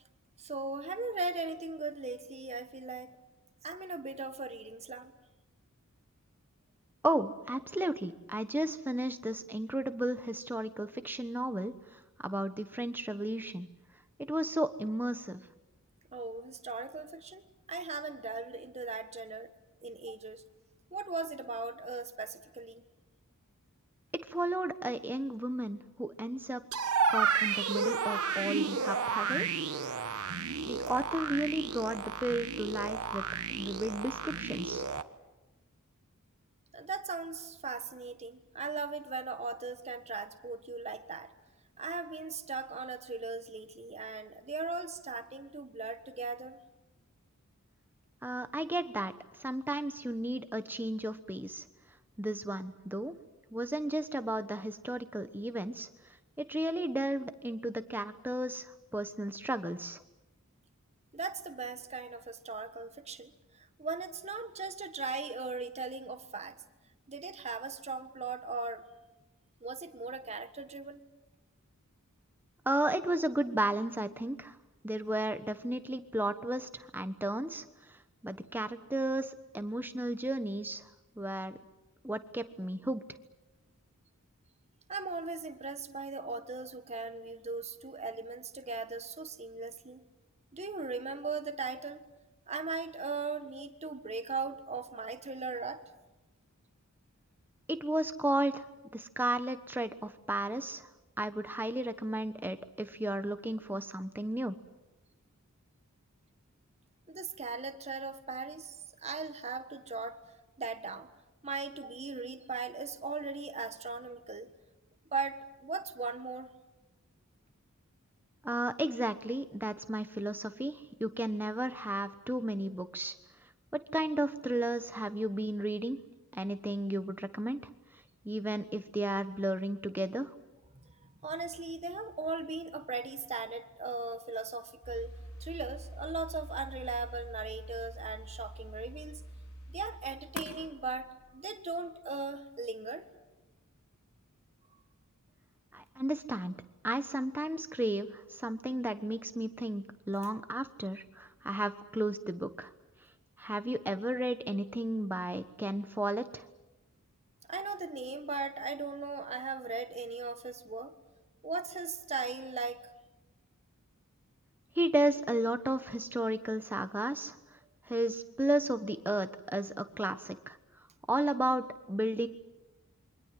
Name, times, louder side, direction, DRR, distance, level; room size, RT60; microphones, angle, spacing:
voice 1, 0.4-3.1 3.6-5.1 16.1-19.5 19.8-20.4 20.9-22.8 36.7-41.3 41.8-46.6 61.1-63.3 63.6-66.6 67.1-68.8 69.6-71.0 84.9-90.0 90.5-92.0 92.5-95.8 107.1-108.8 109.0-110.2 110.6-111.1 111.4-114.5 115.1-116.5 131.0-135.1 135.4-139.2 139.7-143.0 150.1-150.3 157.5-160.9 161.4-162.8, right 4 dB, 30° right, 9 dB, 1.5 m, -38 dB
voice 2, 7.0-11.7 12.2-13.7 14.3-15.4 24.3-26.6 27.1-29.5 30.7-33.2 33.5-34.8 48.2-49.1 49.4-51.6 52.2-53.1 53.5-55.9 56.5-58.6 58.9-60.0 72.7-74.5 74.8-77.6 78.2-80.8 81.2-81.6 82.0-83.0 97.7-98.6 98.9-100.8 101.2-104.5 118.4-123.1 123.9-126.0 126.3-127.6 128.2-130.3 145.7-146.5 146.8-152.7 153.4-156.4 164.8-167.3 167.9-170.6 171.1-172.3, right 1 dB, 10° right, 10 dB, 1.1 m, -33 dB
sound 1, 26.7-35.0, right 6 dB, 85° right, 1.1 m, -32 dB
sound 2, 134.8-141.8, equal, 75° left, 4.2 m, -46 dB
27.5 x 24.0 x 7.6 m, 1.0 s
head